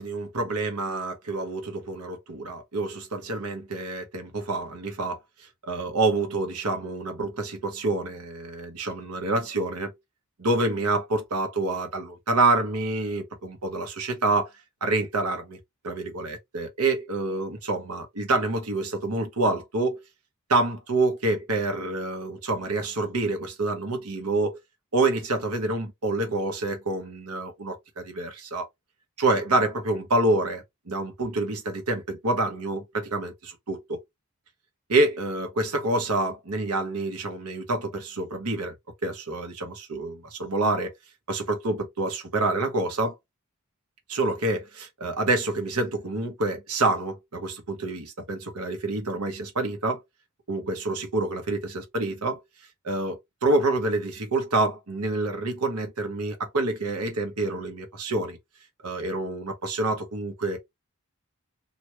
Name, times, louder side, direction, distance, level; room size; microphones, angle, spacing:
voice 1, 0.0-5.2 5.7-9.9 10.4-14.5 14.8-15.6 15.8-20.0 20.5-24.6 24.9-28.7 29.2-34.0 34.9-38.7 39.0-40.9 41.3-43.1 44.1-50.0 50.5-52.4 52.8-58.4 58.8-60.6, right 2 dB, 90° right, 1.1 m, -27 dB
3.0 x 2.5 x 3.0 m
head